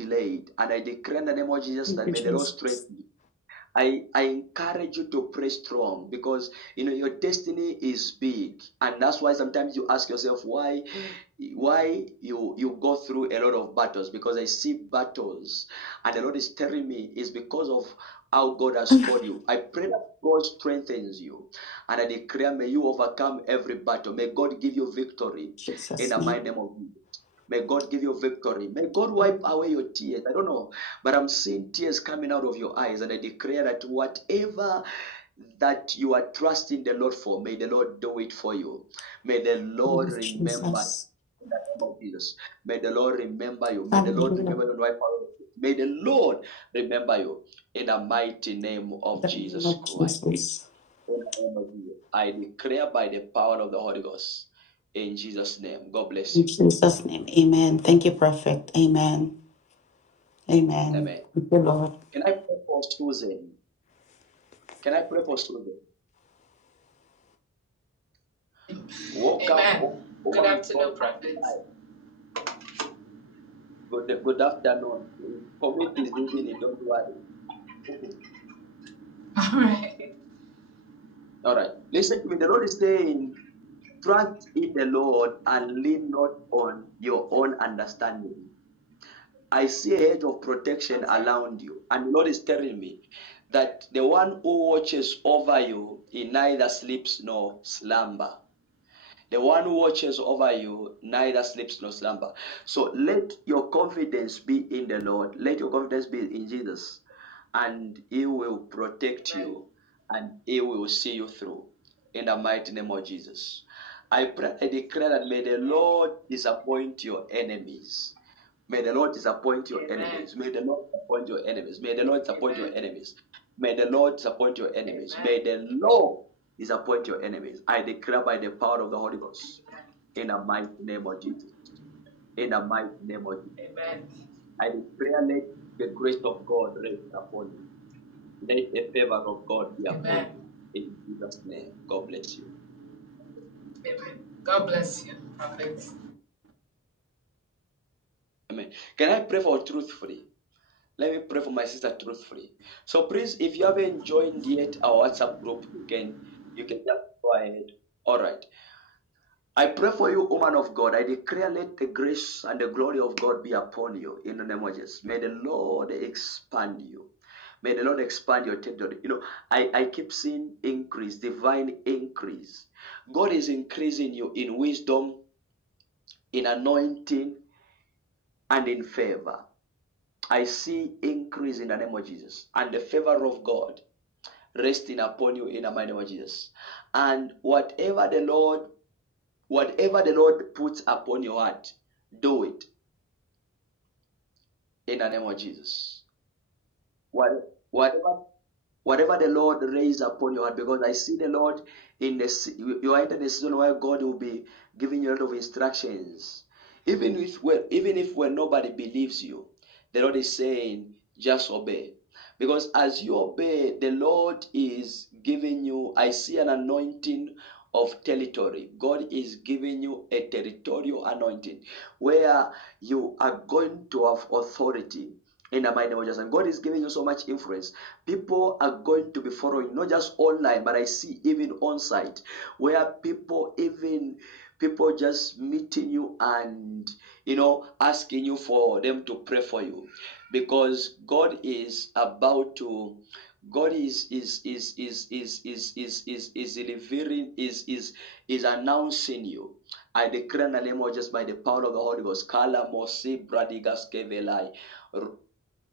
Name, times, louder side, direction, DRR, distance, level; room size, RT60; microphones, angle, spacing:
voice 1, 0.0-3.0 3.5-26.9 27.5-40.8 41.5-45.3 45.6-47.4 47.7-50.1 51.1-54.4 54.9-56.4 60.9-61.2 62.1-63.5 64.8-65.7 69.1-69.6 70.2-71.1 71.4-71.6 73.9-77.2 77.9-78.1 81.4-83.3 84.0-84.3 84.5-88.5 89.0-89.2 89.5-98.4 99.0-109.6 110.1-111.6 112.1-118.1 118.7-120.8 121.1-123.1 123.6-126.2 126.6-129.6 130.2-131.3 132.4-133.4 134.6-135.4 135.8-137.6 138.4-140.2 140.7-142.4 148.5-150.2 151.0-155.5 155.9-156.1 156.6-157.0 157.2-157.6 158.1-158.8 159.6-167.0 167.3-175.1 176.3-177.3 178.5-179.4 180.3-183.7 184.2-188.7 189.5-191.6 192.1-192.5 194.9-196.0 197.1-197.4 197.7-198.1 198.9-209.4 209.9-210.9 211.2-211.9 212.2-225.1 225.5-255.1, right 3 dB, 45° right, 9 dB, 0.5 m, -26 dB
voice 2, 1.9-2.5 18.9-19.1 25.6-26.4 29.2-29.3 39.9-41.0 43.9-44.5 49.2-50.6 56.3-59.3 60.5-61.1 61.5-61.9, left 4 dB, 35° left, 9 dB, 0.3 m, -22 dB
voice 3, 68.7-69.9 70.3-71.3 72.1-73.9 75.2-75.6 76.0-76.6 77.5-81.5 83.6-84.0 90.9-91.2 109.3-109.5 115.6-115.8 119.7-120.2 122.3-122.7 124.9-125.3 129.7-129.9 131.2-131.3 131.6-132.0 133.3-134.6 137.1-138.5 139.9-146.1 154.4-154.7 156.4-156.7, right 3 dB, 70° right, 6 dB, 0.8 m, -32 dB
4.4 x 2.1 x 4.1 m, 0.35 s
head